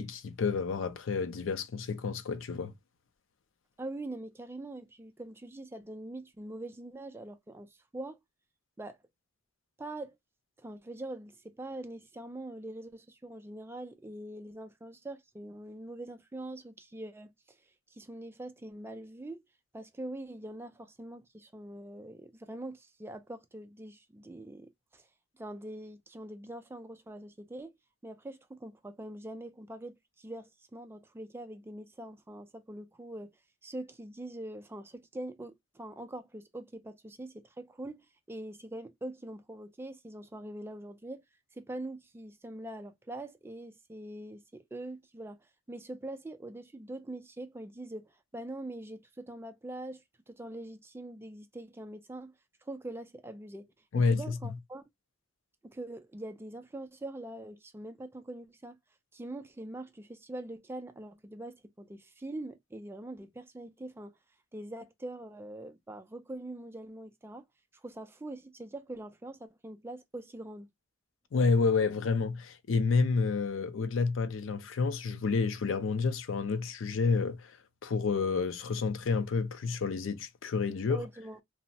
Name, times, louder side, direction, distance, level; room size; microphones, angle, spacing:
voice 1, 0.0-2.7 53.9-54.4 71.3-77.6 77.8-81.1, left 4 dB, 65° left, 0.4 m, -29 dB
voice 2, 3.8-8.2 8.8-9.0 9.8-10.2 10.6-19.4 19.7-25.1 25.3-27.8 28.0-33.3 33.6-41.2 41.5-52.3 52.6-54.8 55.6-58.8 59.1-64.1 64.5-67.5 67.8-70.7 80.9-81.4, right 1 dB, 10° right, 0.3 m, -43 dB
3.1 x 2.0 x 2.6 m
head